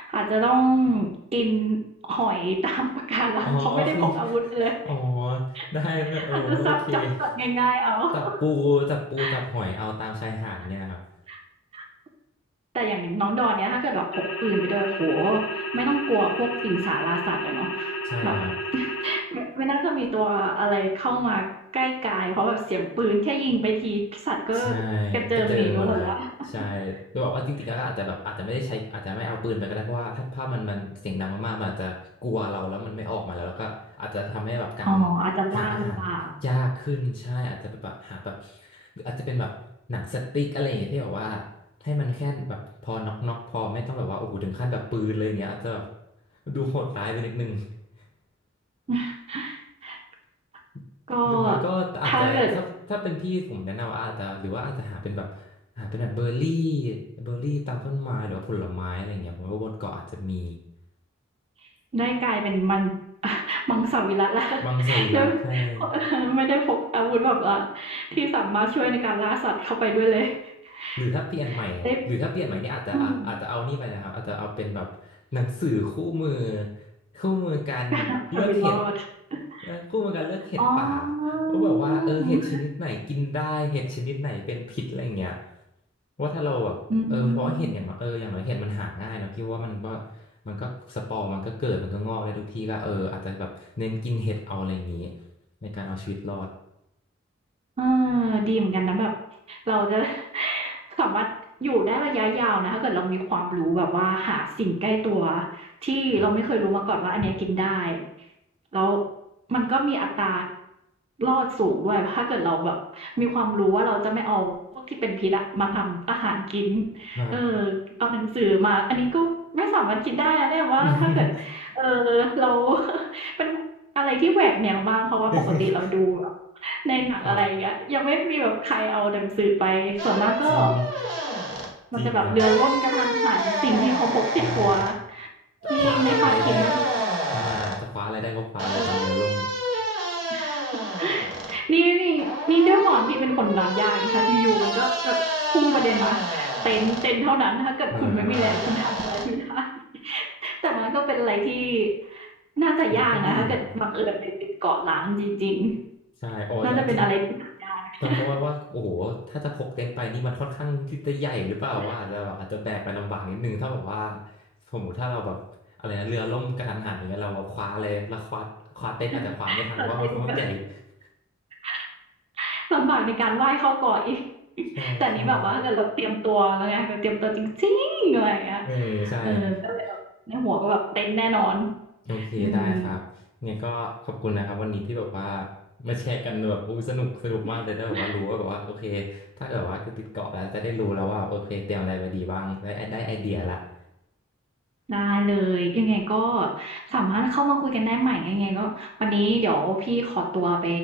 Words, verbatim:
อาจจะต้องกินหอยตามปะการัอ๋ง เพราะไม่ได้พกอ อาวุธเลย อ๋อ ได้ ไม่ เออ อาจจะซับ โอเค จับสัตว์ง่าย ๆ เอา จับปู จับปู จับหอยเอาตามชายหาดเนี่ยครับ แต่อย่างน้องดอนเนี่ย ถ้าเกิดแบบพกปืนไปด้วย โอ้โฮ ไม่ต้องกลัวพวกสิงสาราสัตว์อะเนาะ ใช่แบบ ครับ ไม่ ไม่น่าจะมีตัวอะไรเข้ามาใกล้กาย เพราะแบบเสียงปืนแค่ยิงไปที สัตว์ก็ใช่ กระเจิงหนีหมดแล้ว ใช่ จะบอกว่าจริง ๆ แล้วอาจจะแบบ อาจจะไม่ได้ใช้ อาจจะไม่เอาปืนไปก็ได้ เพราะว่าถ้า ถ้ามัน มันเสียงดังมาก ๆ มันอาจจะกลัวเรา แล้วมันไม่ออกมา แล้วก็อาจจะทำให้แบบกาอ๋อ รอาจจะลห่าาอาหหรือเารปล่า? ยากขึ้น ใช่ อาจจะแบบหาแบบ หรืออาจจะเป็นแบบหนังสติ๊ก อะไรอย่างงี้ ที่แบบว่าให้มันแค่แบบพอน็อก ๆ พอ ไม่ต้องแบบว่า โอ้โฮ ถึงขั้นแบบปืนเลย อย่างเงี้ย อาจจะแบบดูโหดร้ายไปนิดหนึ่ง ก็ หรือไม่ก็อถาจ้าจะ เกิด ถ้า ถ้าเป็นพี่ผมแนะนำว่าอาจจะ หรือว่าอาจจะหาเป็นแบบ หาเป็นแบบเบอร์รี่ เบอร์รี่ตามต้นไม้ หรือว่าผลไม้ อะไรอย่างเงี้ย ผมว่าบนเกาะอาจจะมี ได้กลายเป็นมัง มังสวิรัติ แล้ว มังสวิรัติ ใช่ ไม่ได้พกอาวุธแบบว่าที่สามารถช่วยในการล่าสัตว์เข้าไปด้วยเลย หรือถ้าเปลี่ยนใหม่ เอ๊ะ หรือถ้าเปลี่ยนใหม่นี่อาจจะ อา อาจจะเอานี่ไปนะครับ อาจจะเอาเป็นแบบหนังสือคู่มือ คู่มือการเอลือาเห็ด ตัวรอด เออ คู่มือการเลือกเห็ดอ๋อ ป่า ว่าแบบว่า เออ เห็ดชนิดไหนกินได้ เห็ดชนิดไหนเป็นพิษ อะไรอย่างเงี้ย ว่าถ้าเราแบบ อืเออ เพราะว่าเห็ดอย่างน้อย เออ อย่างน้อยเห็ดมันหาง่ายเนาะ พี่ว่ามันก็ มันก็ สปอร์มันก็เกิด มันก็งอกได้ทุกที่ ก็ เออ อาจจะแบบเน้นกินเห็ดเอา อะไรอย่างงี้ ในการเอาชีวิตรอด เออ ดีเหมือนกันนะ แบบเราจะ สามารถอยู่ได้ระยะยาวนะ ถ้าเกิดเรามีความรู้แบบว่าหาสิ่งใกล้ตัวที่ครเรัาบ ไม่เคยรู้มาก่อนว่า อันเนี้ยกินได้ แล้วมันก็มีอัตรารอดสูงด้วย ถ้าเกิดเราแบบมีความรู้ว่า เราจะไม่เอาพวกที่เป็นพิษอะมาทำอาหารกิน ครัเอบ อ เอาหนังสือมา อันนี้ก็ไม่สามารถคิดได้นะเนี่ยว่า ถ้าเกิด เออ เรา เป็นอะไรที่แหวกแนวมาก เพราะว่าปกติเราดูแบบในหนัง ครอัะไรอย่างเงี้ย ยังไม่มีแบบใครเอาหนังสือไป ส่วนมากก็ จริง มจันจริะงครับ แบบเรือล่มกะทันหัน สิ่งที่เขาพกติดตัว ที่คว้าไม่คอะไราดคิด ได้ อา จะคว้าอะไรได้ก็คว้าเลยตอนเรือล่ม นี่ นี่ นี่ด้วยความที่เป็นคนนอนยากนะคะ อยู่ ๆ มันก็แบบพุ่งประเด็นมา เต็นท์ เต็นท์เท่านั้น ถ้าเกิดคุณไม่มีแรงคุณทำอะไรไม่ได้ แต่มันก็เป็นอะไรที่น่าจะยากนะ ถ้าเกิดบังเอิญไปติดเกาะล้างจริง ใช่ อ๋อ ๆ น่าจะเป็จริง นอะไรที่หายาก ๆ ต้องว่า ว่า โอ้โฮ ถ้าจะพกเต็นท์ไปนี่มันค่อนข้างที่จะใหญ่หรือเปล่า? ว่าอาจจะแบบ อาจจะแบกไปลำบากนิดหนึ่ง ถ้าแบบว่า สมมุติถ้าเราแบบ อะไรนะ เรือล่มกะทันหัน อย่างเงี้ย เราคว้าอะไร เราคว้า คว้าเต็นท์อาจจะคว้าไม่ทัน เพราะว่ามันค่อนข้างใหญ่ ลำบากในการว่ายเข้าเกาะอีก แต่อันใชนี้แบบว่า ่ ถ้าเกิดเราเตรียมตัวแล้วไง เราเตรียมตัวจริง ๆ อะไรอย่างเงี้ย เออ ใช่ เออ ก็เลยแบบในหัวก็แบบเต็นท์แน่นอน โอเค อืได้ครับ ม ยังไงก็ขอบคุณนะครับวันนี้ที่แบบว่ามาแชร์กันแบบ โอ้ สนุก สนุกมากเลย ได้แบบว่ารู้ว่าแบบว่า โอเค ถ้าเกิดว่าจะติดเกาะแล้ว จะได้รู้แล้วว่า โอเค เตรียมอะไรไว้ดีบ้าง ได้ ได้ไอเดียแล้ว ได้เลย ยังไงก็สามารถเข้ามาคุยกันได้ใหม่ ยังไงก็วันนี้เดี๋ยวพี่ขอตัวไป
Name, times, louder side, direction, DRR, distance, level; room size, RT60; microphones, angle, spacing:
voice 1, 0.0-1.8 2.1-4.7 5.6-5.7 6.2-8.3 9.2-9.3 11.3-11.4 11.7-11.8 12.7-18.3 18.7-21.5 21.7-24.8 25.1-26.3 34.9-36.3 48.9-50.0 51.1-51.6 52.0-52.5 61.9-62.9 63.2-65.7 65.9-70.4 70.6-71.0 71.8-72.0 72.9-73.3 77.9-78.9 79.3-79.7 80.6-82.6 86.9-87.7 97.8-99.1 99.5-101.3 101.6-108.0 108.7-109.0 109.5-110.4 111.2-121.2 121.8-123.6 124.0-125.3 125.6-126.3 126.6-130.7 131.9-135.3 135.7-136.8 138.7-138.9 140.3-140.6 141.0-145.2 145.5-149.7 150.0-152.3 152.6-154.3 154.6-155.7 156.6-158.3 169.1-169.2 169.5-170.4 171.6-171.9 172.4-174.2 174.6-180.0 180.3-181.7 182.2-183.0 187.9-188.1 194.9-200.8, right 2 dB, 30° right, 2 dB, 0.5 m, -24 dB
voice 2, 3.4-7.1 7.4-7.5 8.1-11.0 18.0-18.6 24.5-26.1 26.4-32.0 32.2-35.1 35.5-36.1 36.4-39.5 39.9-41.4 41.8-45.9 46.5-47.6 51.2-60.6 64.6-65.8 71.0-76.7 77.1-78.7 79.6-85.4 86.2-86.8 87.1-90.0 90.4-95.1 95.6-96.5 106.2-106.3 117.2-117.3 120.8-121.4 125.3-125.9 127.2-127.4 130.5-130.9 132.0-132.4 134.4-134.8 135.6-136.7 137.3-139.5 147.9-148.6 152.9-153.7 156.2-157.0 158.0-164.4 164.7-165.4 165.8-168.4 168.8-170.8 174.8-175.5 178.6-179.4 179.9-180.0 182.1-183.0 183.4-185.5 185.8-193.6, left 2 dB, 40° left, 1 dB, 0.5 m, -29 dB
sound 1, 14.1-19.2, equal, 85° left, 0.7 m, -31 dB
sound 2, 130.0-131.7 132.4-134.9 135.6-137.8 138.6-141.5 142.2-147.1 148.3-149.2, right 1 dB, 70° right, 1.1 m, -27 dB
5.6 x 2.0 x 4.7 m, 0.82 s
head